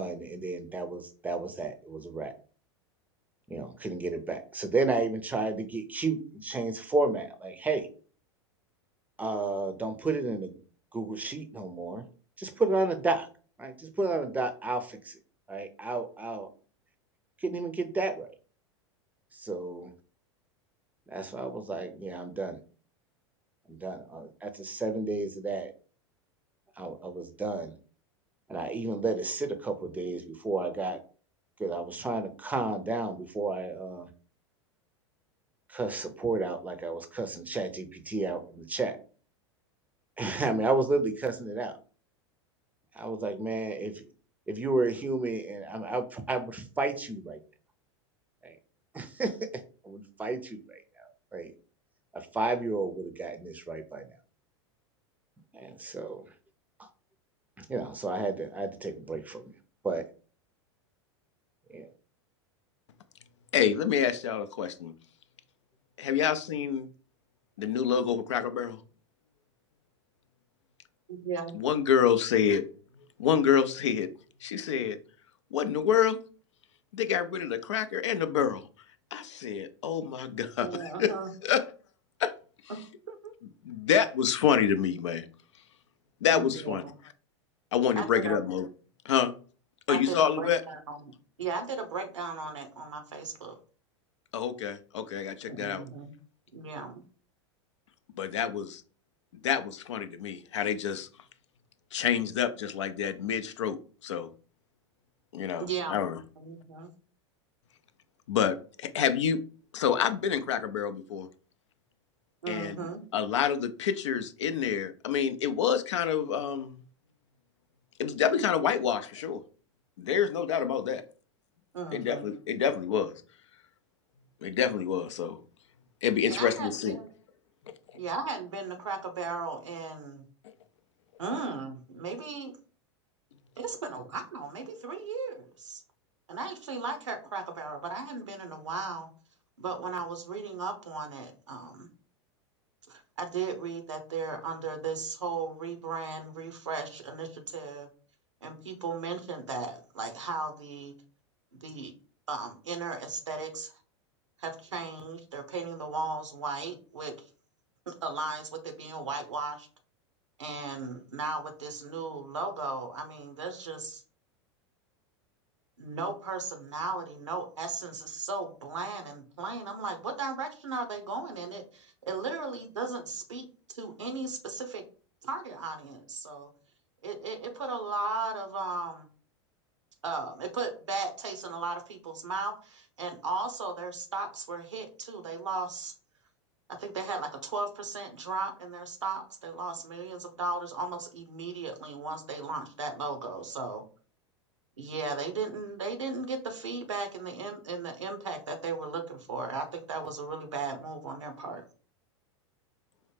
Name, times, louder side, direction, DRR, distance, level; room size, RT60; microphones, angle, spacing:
voice 1, 0.0-2.3 3.5-7.9 9.2-10.6 10.9-12.0 12.4-13.3 13.6-15.2 15.5-16.5 17.4-18.3 19.3-19.9 21.1-22.6 23.7-25.7 26.8-27.7 28.5-31.0 31.6-34.1 35.7-39.0 40.2-41.7 42.9-44.1 44.5-47.4 48.4-48.6 48.9-51.5 52.1-54.2 55.5-56.3 56.8-56.9 57.6-59.4 59.8-60.1 61.7-61.9, right 3 dB, 10° right, 8 dB, 0.5 m, -32 dB
voice 2, 63.5-64.9 66.0-66.9 67.6-68.8 71.5-72.6 73.2-74.1 74.4-75.0 75.5-76.2 76.9-78.6 79.1-81.1 81.4-81.6 82.2-82.3 83.6-85.3 86.2-86.8 87.7-88.7 89.1-89.3 89.9-90.6 94.3-95.8 98.1-98.8 99.3-101.1 101.9-103.8 104.0-104.3 105.3-106.2 108.3-109.4 109.7-111.3 112.5-116.8 118.0-119.4 120.0-121.0 121.9-123.1 124.4-125.4 126.0-127.0, left 8 dB, 80° left, 12 dB, 0.4 m, -27 dB
voice 3, 71.1-71.6 80.6-81.3 82.7-82.8 83.1-83.3 86.3-86.9 88.0-88.4 89.9-93.6 95.4-96.1 96.5-97.1 105.6-106.0 106.4-106.9 112.4-113.0 121.7-122.3 126.3-127.1 127.9-130.2 131.2-132.5 133.6-135.8 136.3-139.1 139.6-141.9 142.9-147.9 148.4-150.9 151.5-151.9 152.3-153.7 154.4-157.1 157.9-159.7 160.4-164.0 165.8-174.8 175.2-176.5 177.0-179.1 180.0-185.9 186.7-193.8 194.8-201.6, right 4 dB, 90° right, 7 dB, 0.8 m, -36 dB
4.6 x 2.1 x 3.2 m, 0.39 s
hypercardioid pair, 95°, 15 cm